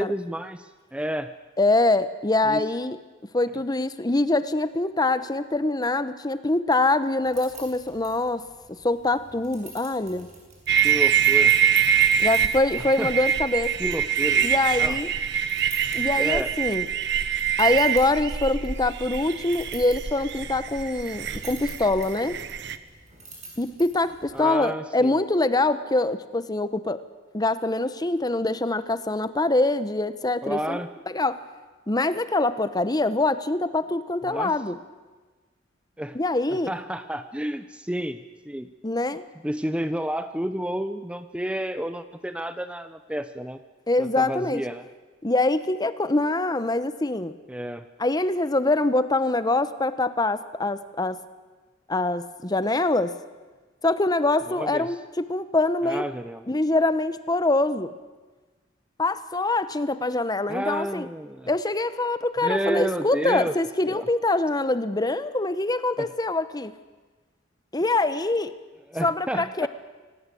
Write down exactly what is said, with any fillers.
mais. É. É, e aí foi tudo isso. E já tinha pintado, tinha terminado, tinha pintado, e o negócio começou, nossa, soltar tudo. Olha. Que loucura. Foi, foi uma dor de cabeça. Que loucura. E aí, e aí é. assim, aí agora eles foram pintar por último, e eles foram pintar com, com pistola, né? E pintar com pistola ah, é muito legal, porque, tipo assim, ocupa, gasta menos tinta, não deixa marcação na parede, etcétera. Claro. Isso é legal. Mas aquela porcaria voa tinta pra tudo quanto é lado. E aí... sim, sim. Né? Precisa isolar tudo ou não ter, ou não ter nada na, na peça, né? Exatamente. Vazia, né? E aí, o que que é... Não, mas assim... É. Aí eles resolveram botar um negócio para tapar as, as, as, as janelas, só que o negócio Móveis. era um, tipo um pano meio ah, ligeiramente poroso. Passou a tinta pra janela. Então, ah, assim, eu cheguei a falar pro cara, eu falei, escuta, Deus vocês queriam Deus. pintar a janela de branco, mas o que que aconteceu aqui? E aí, sobra pra quê?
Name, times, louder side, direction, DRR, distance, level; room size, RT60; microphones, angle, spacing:
voice 1, 0.0-1.3 2.4-2.7 10.8-11.5 12.8-13.1 13.8-14.5 14.8-15.0 16.2-16.5 24.3-25.1 30.4-30.9 34.2-34.5 36.0-36.2 36.5-38.2 38.4-38.7 39.0-39.2 39.4-43.6 44.0-44.8 47.5-47.9 54.5-54.9 55.8-56.4 60.5-61.5 62.4-63.5 63.9-64.1 66.0-66.1 68.9-69.7, right 1 dB, 5° right, 11 dB, 0.7 m, -30 dB
voice 2, 1.6-3.0 3.3-8.4 8.7-10.3 12.2-13.8 14.4-15.1 15.9-16.9 17.6-22.4 23.6-27.0 27.3-30.8 31.1-31.4 31.9-34.8 36.1-36.7 38.8-39.3 43.9-44.6 45.2-47.4 48.0-51.2 51.9-53.2 53.8-56.1 56.5-57.9 59.0-61.1 61.5-66.7 67.7-68.5 69.0-69.7, left 2 dB, 20° left, 13 dB, 0.9 m, -24 dB
sound 1, 7.2-24.5, right 3 dB, 40° right, 7.1 m, -48 dB
sound 2, 10.7-22.8, right 9 dB, 65° right, 1.1 m, -24 dB
25.5 x 17.5 x 8.4 m, 1.3 s
head